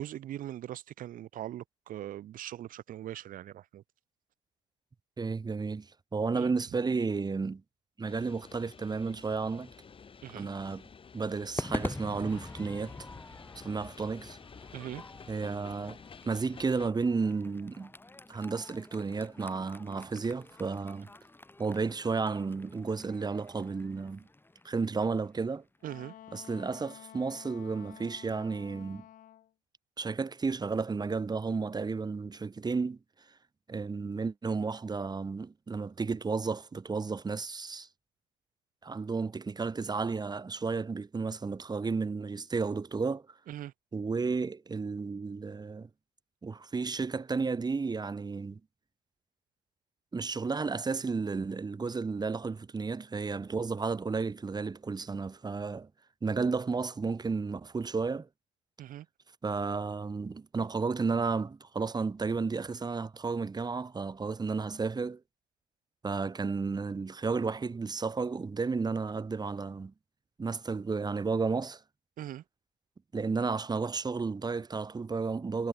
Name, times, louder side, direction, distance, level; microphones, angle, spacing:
voice 1, 0.0-3.8 6.3-6.5 10.2-10.5 14.7-15.0 25.8-26.1 43.5-43.7 58.8-59.1 72.2-72.4, right 12 dB, 60° right, 1.1 m, -41 dB
voice 2, 5.2-7.6 8.0-9.7 10.3-10.8 11.1-12.9 13.5-14.4 15.3-16.0 16.2-17.9 18.3-21.1 21.6-24.3 24.6-25.6 26.3-29.0 30.0-33.0 33.7-37.9 38.8-43.2 43.9-45.9 46.4-48.6 50.1-55.9 56.2-58.3 59.4-65.2 66.0-69.9 70.4-71.8 73.1-75.7, right 4 dB, 25° right, 1.5 m, -32 dB
sound 1, 8.1-16.9, left 6 dB, 35° left, 1.3 m, -51 dB
Crowd / Fireworks, 11.6-26.0, left 2 dB, 15° left, 2.9 m, -45 dB
Wind instrument woodwind instrument, 25.8-29.5, left 11 dB, 60° left, 1.7 m, -51 dB
hypercardioid pair, 60°, 16 cm